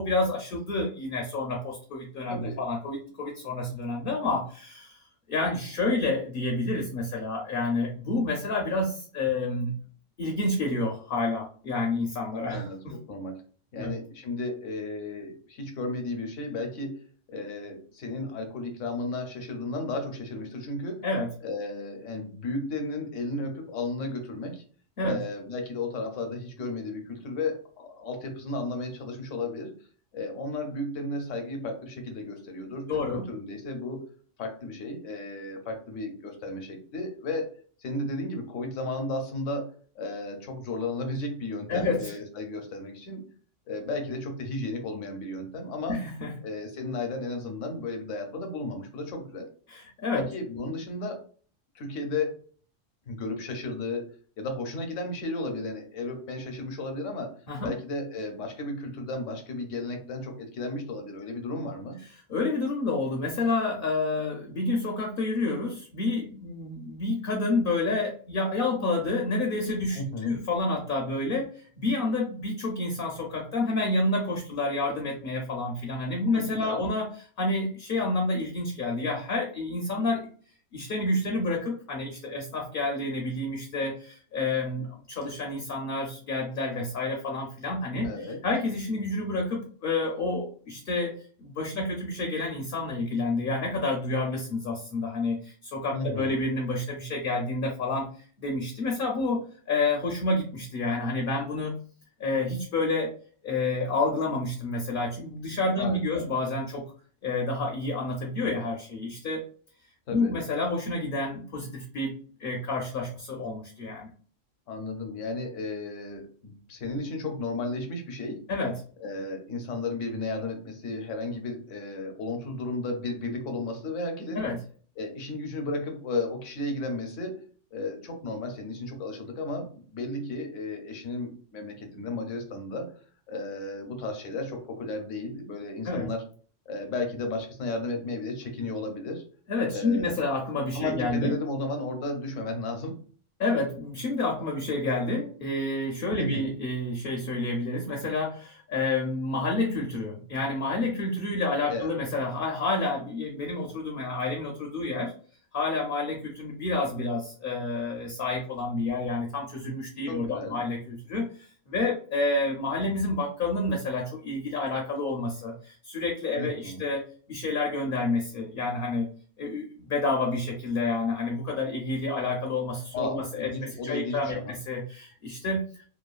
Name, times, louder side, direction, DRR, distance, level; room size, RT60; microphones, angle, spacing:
voice 1, 0.0-5.0 5.3-9.8 10.2-12.9 13.8-14.0 21.0-21.3 25.0-25.2 32.9-33.3 41.7-42.2 45.9-46.3 49.7-50.3 57.5-57.8 62.3-80.3 80.7-101.8 102.2-103.1 103.4-106.8 107.2-109.4 110.1-114.1 118.5-118.8 124.3-124.6 135.8-136.1 139.5-141.3 143.4-155.1 155.5-167.0 167.3-169.1 169.4-175.8, left 2 dB, 60° left, 1 dB, 0.6 m, -29 dB
voice 2, 2.3-2.6 12.3-13.4 13.7-17.0 17.3-21.0 21.4-24.6 25.0-29.7 30.1-34.0 34.4-37.5 37.8-39.7 40.0-43.2 43.7-46.0 46.4-49.5 50.2-51.2 51.7-52.3 53.1-54.1 54.4-57.3 57.6-62.0 69.9-70.4 76.3-76.9 88.0-88.4 95.9-96.4 105.8-106.3 110.1-110.3 114.7-118.5 119.0-124.4 125.0-127.4 127.7-132.9 133.3-136.2 136.7-139.2 139.7-140.2 140.7-143.0 146.2-146.5 151.7-151.9 160.1-160.6 166.4-166.8 172.9-174.5, left 2 dB, 80° left, 4 dB, 1.0 m, -34 dB
2.9 x 2.2 x 2.3 m, 0.43 s
omnidirectional pair, 1.3 m